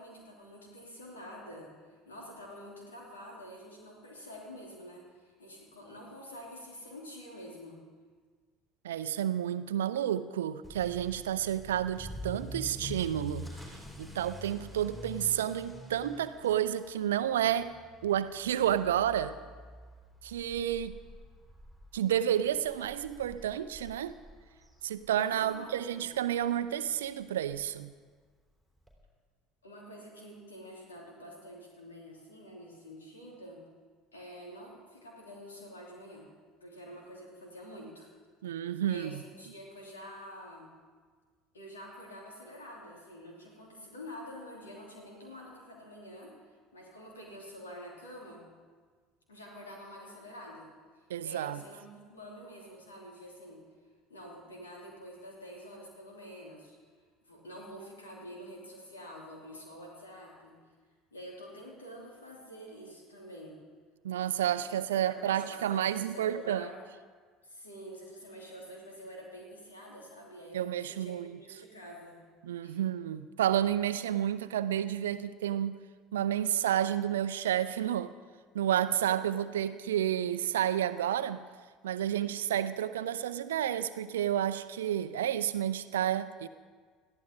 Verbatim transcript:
estava muito tensionada, nossa, estava muito travada, e a gente não percebe mesmo, né? A gente não consegue se sentir mesmo. É, isso é muito maluco, que a gente está cercado de tanto estímulo e tá o tempo todo pensando em tanta coisa que não é o aqui ou agora, que, que deveria ser o mais importante, né? Se torna algo que a gente fica meio amortecido para isso. Uma coisa que tem me ajudado bastante também, assim, né, nesse sentido, é não ficar pegando no celular de manhã, porque era uma coisa que eu fazia muito. E aí eu Uhum. sentia que eu já, eu já acordava acelerada, assim, não tinha acontecido nada no meu dia, não tinha nem tomado café da manhã, mas como eu peguei o celular na cama, eu já acordava mais acelerada. E aí você Exato. já plano mesmo, sabe? O dia assim, não, vou pegar depois das dez horas pelo menos. Vou- Não vou ficar abrindo rede social, vou abrir só o WhatsApp. E aí eu tô tentando fazer isso também. Nossa, eu acho que essa é a prática Mexer mais bastante no importante. celular. Sim, não sei se você mexe bastante, mas eu era bem viciada, sabe? E aí Eu mexo isso me muito. prejudicava. Uhum. Falando em mexer muito, acabei de ver aqui que tem um- uma mensagem do meu chefe no, no WhatsApp. Eu vou ter que sair agora, mas a gente segue trocando essas ideias, porque eu acho que é isso, meditar e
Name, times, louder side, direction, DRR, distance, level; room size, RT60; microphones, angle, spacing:
voice 1, 0.0-7.8 25.2-26.0 29.6-33.7 34.1-36.3 36.6-38.1 38.8-40.7 41.5-48.5 49.3-50.7 50.9-53.6 54.1-56.8 57.2-60.6 61.1-63.6 64.5-66.8 67.4-72.2 72.6-72.8, equal, 80° left, -2 dB, 3.0 m, -47 dB
voice 2, 8.8-17.7 18.0-19.4 20.2-21.0 21.9-24.2 24.8-27.9 38.4-39.2 51.1-51.6 64.0-66.7 70.5-71.4 72.4-75.8 76.1-78.1 78.5-81.4 81.8-86.5, right 10 dB, 70° right, 14 dB, 0.5 m, -30 dB
Motor vehicle (road) / Accelerating revving vroom, 10.6-25.5 25.8-26.2 26.7-26.8 27.1-27.2 27.5-27.6 28.9-29.0, equal, 10° left, 3.5 m, -47 dB
21.0 x 14.0 x 3.7 m, 1.5 s
figure-of-eight pair, 65°, 0 cm